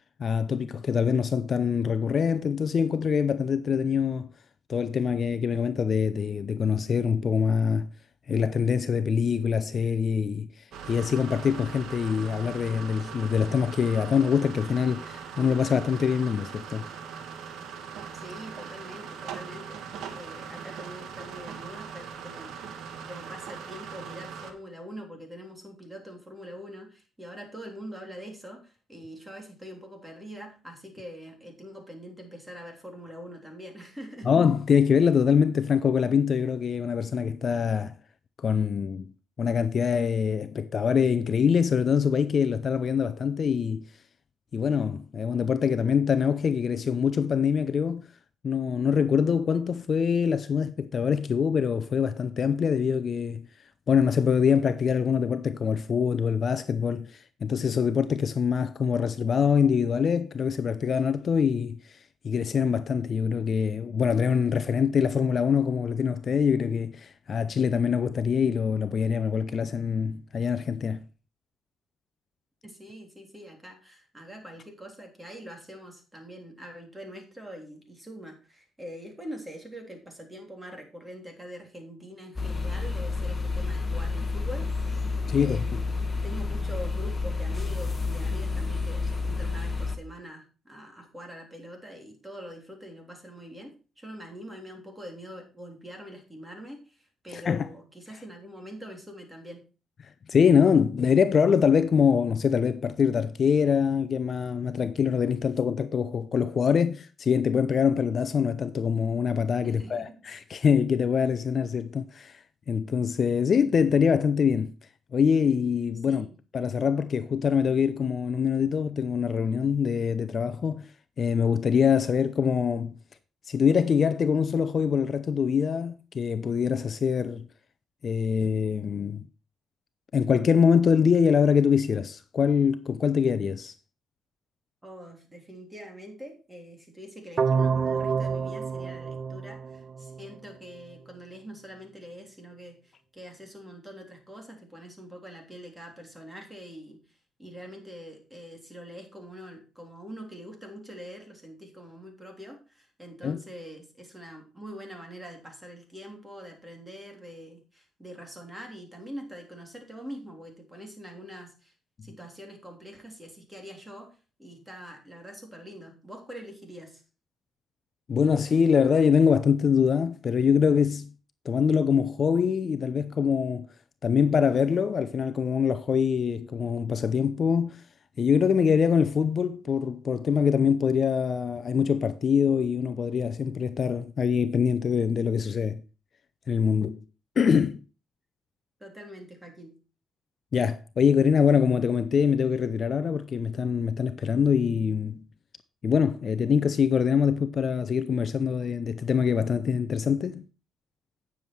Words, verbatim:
a tópicos que tal vez no son tan recurrentes. Entonces yo encuentro que es bastante entretenido todo el tema que, que me comentas de, de- de conocer un poco más eh, las tendencias de películas, series y, y así compartir con gente y hablar de, del- de los temas que a todos nos gustan, que al final uno lo pasa bastante bien viendo, ¿cierto? Sí, totalmente, totalmente. Eh, acá también está muy de moda estar, viste, como, como pasa el tiempo, mirar Fórmula Uno porque tenemos un piloto en Fórmula Uno y ahora todo el mundo habla de eso y yo a veces estoy un poco perdida, así que eh, tengo pendiente empezar a ver Fórmula Uno también. No, tienes que verla totalmente. Franco Colapinto, yo creo que es una persona que está con una cantidad de espectadores increíbles, sobre todo en su país, que lo están apoyando bastante. Y, y bueno, es un deporte que también está en auge, que creció mucho en pandemia, creo. No, no recuerdo cuánto fue la suma de espectadores que hubo, pero fue bastante amplia debido a que, bueno, no se podían practicar algunos deportes como el fútbol, el básquetbol. Entonces esos deportes que son más como reservados, individuales, creo que se practicaban harto y y crecieron bastante. Yo creo que, bueno, tener un referente de la Fórmula Uno como lo tienen ustedes, yo creo que a Chile también nos gustaría y lo, lo apoyaríamos, igual que lo hacen allá en Argentina. Sí, sí, sí, acá, acá cualquier cosa que hay lo hacemos también habitué nuestro y, y suma. Eh, y después, no sé, yo creo que el pasatiempo más recurrente acá de Argentina en general debe ser este tema de jugar al fútbol. Sí, pues, Eh, tengo muchos grupos de amigos y de amigas también que se juntan una vez por semana a, a jugar a la pelota y todo lo disfrutan y lo pasan muy bien. Yo no me animo, a mí me da un poco de miedo golpearme, lastimarme, pero quizás en algún momento me sume también. sí, ¿no? Deberías probarlo tal vez como, no sé, tal vez partir de arquera, que es más, más tranquilo, no tenés tanto contacto con, ju- con los jugadores. Si bien te pueden pegar un pelotazo, no es tanto como una patada que te pueda, que, que te pueda lesionar, ¿cierto? Entonces, sí, te estaría bastante bien. Oye, y bueno, Sí. para cerrar, porque justo ahora me tengo que ir como en un minutito, tengo una reunión de, de trabajo, eh, me gustaría saber cómo, si tuvieras que quedarte con un solo hobby por el resto de tu vida, que pudieras hacer eh, en cualquier momento del día y a la hora que tú quisieras, ¿cuál, con cuál te quedarías? Oh, definitivamente, eh, si tuviese que elegir uno por el resto de mi vida sería la lectura. Siento que cuando lees no solamente lees, sino que, que haces un montón de otras cosas, te pones un poco en la piel de cada personaje y, y realmente eh, si lo lees como uno, como a uno que le gusta mucho leer, lo sentís como muy propio. ¿Eh? Entonces es una muy buena manera de pasar el tiempo, de aprender, de, de razonar y también hasta de conocerte a vos mismo, porque te pones en algunas situaciones complejas y así es que haría yo y está, la verdad, súper lindo. ¿Vos cuál elegirías? Bueno, sí, la verdad yo tengo bastantes dudas, pero yo creo que es tomándolo como hobby y tal vez como también para verlo, al final como uno de los hobbies es como un pasatiempo, eh, yo creo que me quedaría con el fútbol por, por tema que también podría, hay muchos partidos y uno podría siempre estar ahí pendiente de, de lo que sucede en el mundo. Totalmente, Joaquín. Ya, oye Corina, bueno, como te comenté, me tengo que retirar ahora porque me están, me están esperando y, y bueno, eh, te tinca si coordinamos después para seguir conversando de, de este tema que es bastante interesante.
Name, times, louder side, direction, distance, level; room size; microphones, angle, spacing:
voice 1, 0.2-4.3 4.7-7.9 8.3-10.5 10.9-16.9 34.2-37.9 38.4-39.1 39.4-43.8 44.5-48.1 48.4-53.5 53.9-61.8 62.2-71.0 85.3-85.6 97.3-97.7 100.3-112.4 112.7-114.7 115.1-116.3 116.5-120.9 121.2-122.9 123.5-127.4 128.0-129.3 130.1-133.7 153.2-153.4 168.1-171.1 171.4-173.7 174.0-177.8 178.2-185.8 186.5-187.0 187.4-187.8 190.5-195.2 195.8-200.4, left 7 dB, 50° left, 0.6 m, -24 dB
sound 1, 10.7-24.5, right 7 dB, 80° right, 1.5 m, -40 dB
voice 2, 18.2-22.6 23.1-34.3 72.6-85.1 85.4-99.7 109.6-110.1 116.1-116.4 134.8-161.7 162.0-167.0 188.8-189.8, equal, 10° right, 3.4 m, -44 dB
sound 2, 82.4-90.0, left 3 dB, 25° left, 1.3 m, -30 dB
sound 3, 137.4-140.3, right 6 dB, 45° right, 0.4 m, -28 dB
9.4 x 7.1 x 4.6 m
cardioid pair, 90°, 0 cm